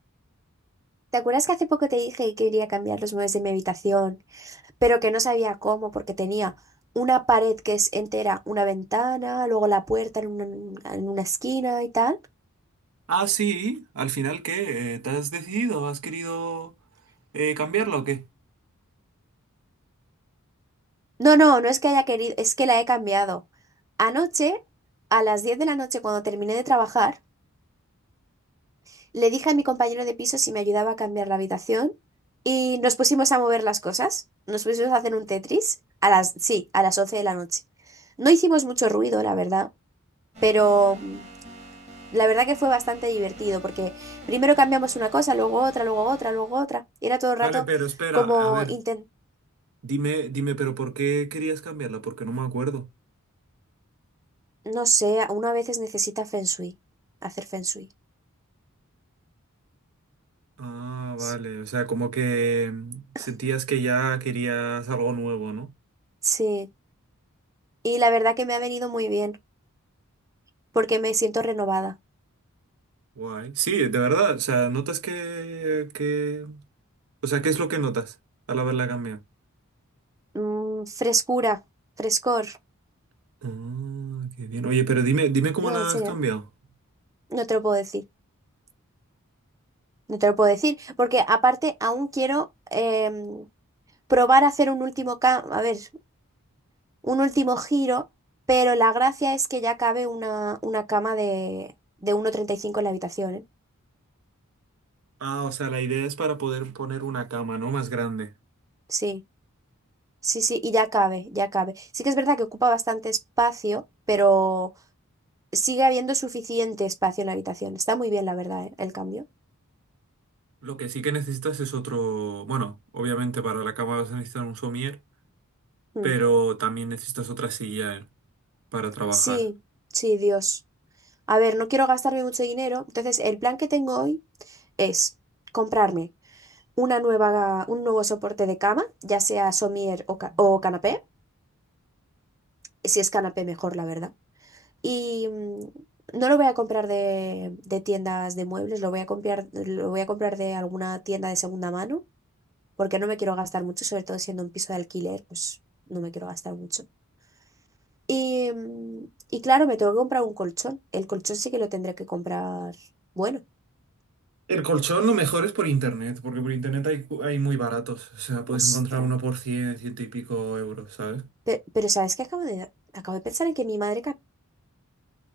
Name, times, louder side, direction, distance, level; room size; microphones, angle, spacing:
voice 1, 1.1-6.5 7.0-12.2 21.2-23.4 24.0-24.6 25.1-27.2 29.1-31.9 32.5-34.2 34.5-35.7 36.0-37.6 38.2-39.7 40.4-41.3 42.1-47.6 48.1-49.0 54.7-56.7 57.2-57.9 61.2-61.3 63.2-63.3 66.2-66.7 67.8-69.4 70.7-71.9 80.3-81.6 82.0-82.6 85.6-86.1 87.3-88.0 90.1-93.5 94.1-95.9 97.0-98.0 98.5-101.7 102.0-103.4 108.9-109.2 110.2-113.8 114.1-114.7 115.5-119.2 126.0-126.1 129.1-129.5 129.9-130.6 131.3-134.2 134.8-135.1 135.5-136.1 136.8-141.0 142.8-144.1 144.8-145.7 146.1-152.0 152.8-155.6 155.9-156.8 158.1-159.1 159.3-162.7 163.2-163.4 168.5-169.1 171.5-172.7 172.9-174.1, right 2 dB, 15° right, 0.5 m, -24 dB
voice 2, 13.1-16.7 17.3-18.2 47.4-48.7 49.8-52.9 60.6-65.7 73.2-76.6 77.2-78.1 78.5-79.2 83.4-86.4 105.2-108.3 120.6-125.0 126.0-128.1 128.7-129.4 164.5-171.3, right 5 dB, 80° right, 0.7 m, -27 dB
sound 1, 40.3-46.6, right 1 dB, 30° right, 1.3 m, -44 dB
6.1 x 2.1 x 2.4 m
head